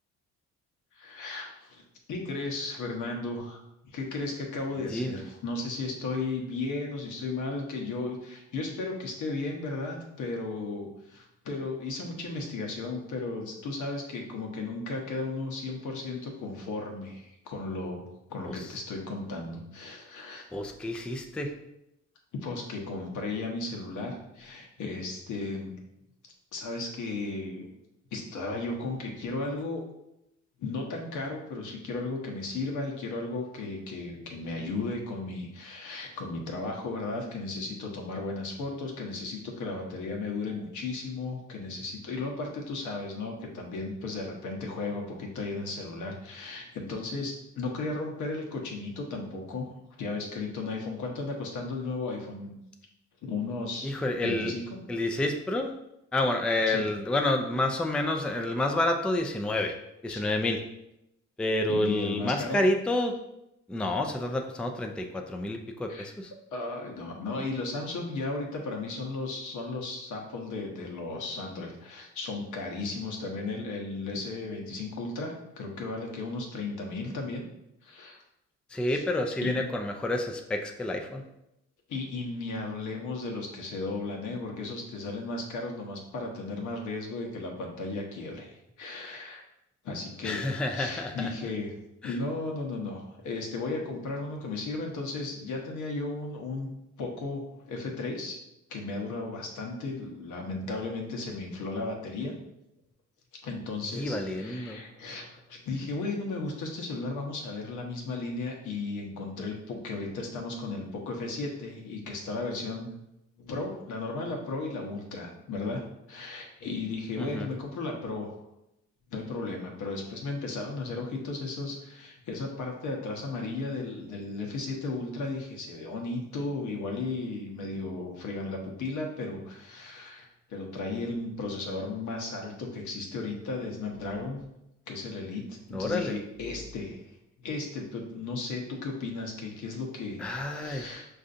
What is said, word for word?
¿Qué crees, Fernando? ¿Qué crees que acabo de hacer? Dime. No sé si estoy bien o si estoy mal, que yo, yo espero que esté bien, ¿verdad? Pero, pero hice mucha investigación, pero tú sabes que como que nunca queda uno cien por ciento conforme con lo, con lo que te Pues, estoy contando. pues, ¿qué hiciste? Pues que compré ya mi celular. Este, sabes que estaba yo con que quiero algo no tan caro, pero sí quiero algo que me sirva y quiero algo que, que, que me ayude con mi, con mi trabajo, ¿verdad? Que necesito tomar buenas fotos, que necesito que la batería me dure muchísimo, que necesito, y luego aparte tú sabes, ¿no? Que también pues de repente juego un poquito ahí en el celular. Entonces, no quería romper el cochinito tampoco. Ya ves que ahorita un iPhone, ¿cuánto anda costando el nuevo iPhone? ¿Unos Híjole, el, veinticinco? el dieciséis Pro. Ah, bueno, Sí, el, bueno, más o menos, el más barato diecinueve, diecinueve mil. Pero y el el más más caro. carito, no, se trata costando treinta y cuatro mil y pico de pesos. Ah, no, no, y los Samsung ya ahorita para mí son los, son los Apple de, de los Android. Son carísimos también el, el S veinticinco Ultra, creo que vale que unos treinta mil también. Sí, pero sí Y, viene con mejores specs que el iPhone. y, y ni hablemos de los que se doblan, ¿eh? Porque esos te salen más caros nomás para tener más riesgo de que la pantalla quiebre. Así que dije, no, no, no, no, este, voy a comprar uno que me sirva. Entonces ya tenía yo un, un Poco F tres que me ha durado bastante. Lamentablemente se me infló la batería. Y Entonces valiendo. dije, bueno, me gustó este celular, vamos a ver la misma línea y encontré el Poco, que ahorita estamos con el Poco F siete y que está la versión Pro, la normal, la Pro y la Ultra, ¿verdad? Y dije, bueno, Ujú. me compro la Pro, no hay problema. Pero después me empezaron a hacer ojitos esos, esa parte de atrás amarilla del, del F siete Ultra. Dije, se ve bonito, igual y medio fregan la pupila, pero, pero trae el procesador más alto que existe ahorita de Snapdragon, que es el Elite. Entonces Órale. dije, este, este, pero no sé, ¿tú qué opinas? ¿Qué, qué es lo que, Ay.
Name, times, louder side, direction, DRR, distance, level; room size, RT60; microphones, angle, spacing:
voice 1, 0.9-1.8 2.1-18.0 18.3-20.5 22.3-25.7 26.5-27.7 28.1-29.8 30.6-49.7 50.0-52.5 53.2-53.9 54.2-54.8 56.7-56.9 60.1-60.2 61.7-62.6 65.9-66.0 66.5-77.4 77.8-78.2 78.8-79.0 79.4-79.7 81.9-89.4 89.8-90.5 90.7-91.7 92.0-96.7 97.0-98.4 98.7-102.3 103.4-112.9 113.4-115.8 116.1-118.4 119.1-134.4 134.9-137.1 137.4-140.2 140.5-141.1, left 3 dB, 75° left, 1 dB, 0.9 m, -35 dB
voice 2, 20.5-21.5 53.8-54.5 54.9-55.7 56.1-59.7 60.0-60.6 61.4-63.2 63.7-66.3 78.7-81.2 90.2-91.3 92.0-92.2 103.9-104.8 117.2-117.5 135.7-136.2 140.2-140.9, left 1 dB, 5° left, 4 dB, 0.3 m, -29 dB
5.4 x 2.5 x 2.5 m, 0.84 s
cardioid pair, 90°, 30 cm